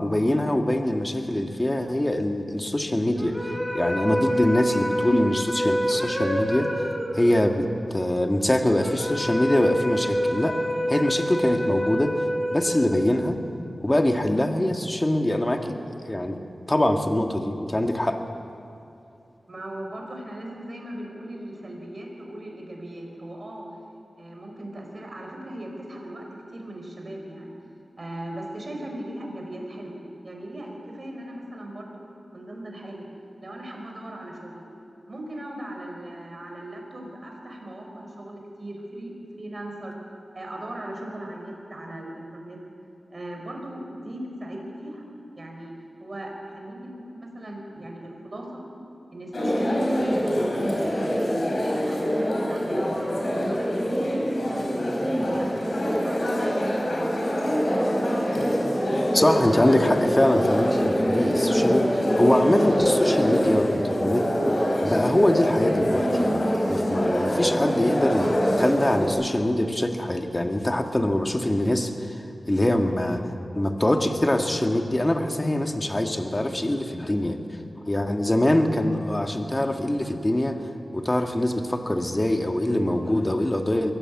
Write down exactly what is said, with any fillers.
وبينها وبين المشاكل اللي فيها هي ال- السوشيال ميديا. يعني انا ضد الناس اللي بتقول ان السوشيال السوشيال ميديا هي بت من ساعه ما بقى في السوشيال ميديا بقى في مشاكل. لا، هي المشاكل كانت موجوده، بس اللي بينها وبقى بيحلها هي السوشيال ميديا. انا معاكي يعني طبعا في النقطه دي انت عندك حق. ما هو برضه احنا لازم زي ما بنقول السلبيات نقول الايجابيات. هو اه آه، ممكن تأثير على فكرة هي بتسحب الوقت كتير من الشباب يعني. آه بس شايفة ان ليها ايجابيات حلوة، يعني ليها كفاية ان انا مثلا برضه من ضمن الحاجة لو انا حابة ادور على شغل ممكن اقعد على ال- على اللابتوب افتح مواقع شغل كتير فري فريلانسر. آه ادور على شغل على النت على الانترنت. آه برضه دي بتساعدني فيها. يعني هو هنيجي نقول مثلا يعني الخلاصة ان السوشيال ميديا ايجابياتها موجودة حلوة وسلبياتها صح، انت عندك حق فعلا في اللي انت بتقوليه. السوشيال ميديا هو عامه السوشيال ميديا والانترنت بقى هو دي الحياه دلوقتي. ما فيش حد يقدر يتخلى عن السوشيال ميديا بشكل حقيقي. يعني انت حتى لما بشوف الناس اللي هي ما ما بتقعدش كتير على السوشيال ميديا، انا بحسها هي ناس مش عايشه، ما تعرفش ايه اللي في الدنيا. يعني زمان كان عشان تعرف ايه اللي في الدنيا وتعرف الناس بتفكر ازاي او ايه اللي موجود او ايه القضايا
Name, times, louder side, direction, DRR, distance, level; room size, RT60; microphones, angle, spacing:
voice 1, 0.0-6.9 7.1-10.6 10.9-12.2 12.5-13.4 13.8-16.4 16.7-18.2 59.1-64.3 64.8-66.4 66.7-77.4 77.9-80.6 80.9-83.9, left 1 dB, 20° left, 4 dB, 1.6 m, -24 dB
sound 1, 3.2-13.6, equal, 5° left, 3.6 m, -28 dB
voice 2, 19.5-23.6 24.2-27.5 28.0-30.0 30.2-32.0 32.3-33.0 33.4-34.7 35.1-39.1 39.4-39.9 40.3-42.6 43.1-45.0 45.4-45.7 46.0-48.6 49.1-53.7 54.1-57.1, right 1 dB, 45° right, 1 dB, 5.1 m, -38 dB
sound 2, 49.3-69.1, equal, 55° left, 5.3 m, -24 dB
22.5 x 16.0 x 8.6 m, 2.7 s
wide cardioid pair, 75°, 0 cm